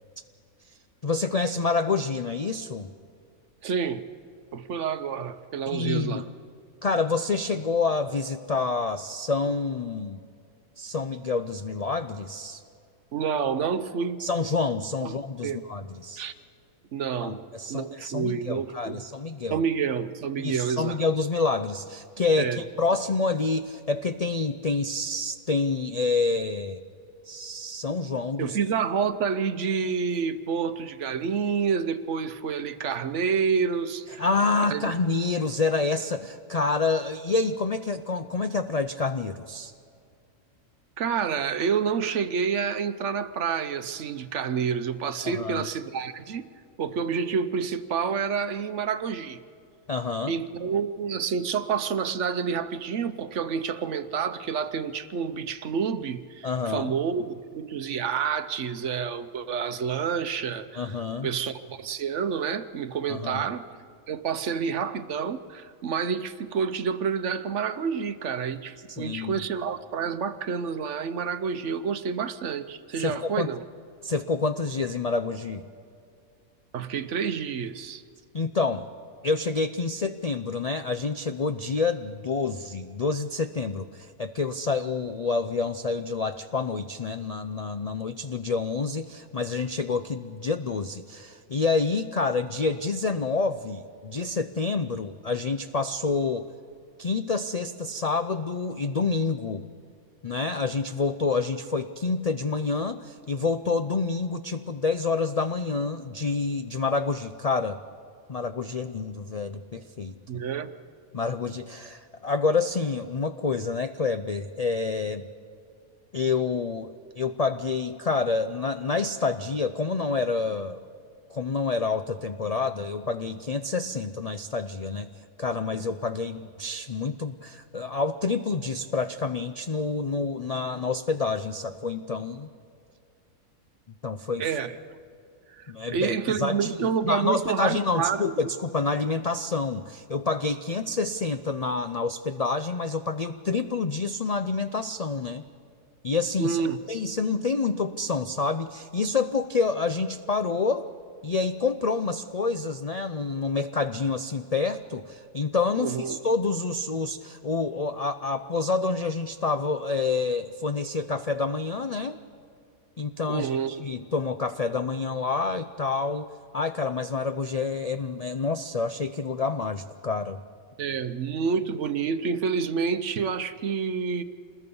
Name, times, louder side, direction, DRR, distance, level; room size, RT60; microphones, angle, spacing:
voice 1, 1.0-2.9 5.7-6.2 6.8-10.2 10.8-12.6 14.2-16.2 17.2-19.6 20.4-26.8 27.2-28.6 34.2-39.7 45.2-45.7 49.9-50.4 56.4-56.9 60.8-61.3 63.1-63.4 68.9-69.4 73.0-73.5 74.0-75.6 78.3-78.9 79.2-96.5 97.0-99.6 100.2-107.8 108.3-110.4 111.1-115.3 116.1-120.8 121.3-125.1 125.4-132.5 134.0-134.4 135.7-145.4 146.0-146.6 146.9-150.9 151.2-162.2 163.0-166.3 166.5-170.4, left 4 dB, 80° left, 9 dB, 0.3 m, -28 dB
voice 2, 3.6-4.0 4.5-6.3 13.1-14.2 15.0-15.6 16.2-16.3 16.9-17.4 17.7-19.0 19.5-21.0 22.4-22.6 28.4-34.3 34.6-34.8 41.0-46.4 46.8-49.4 50.3-63.7 64.1-73.6 76.7-78.0 110.3-110.7 134.4-134.8 135.5-138.5 146.4-146.8 155.8-156.2 163.3-163.8 170.8-174.2, right 6 dB, 60° right, 11 dB, 1.1 m, -28 dB
27.0 x 20.5 x 5.4 m, 2.5 s
omnidirectional pair, 1.5 m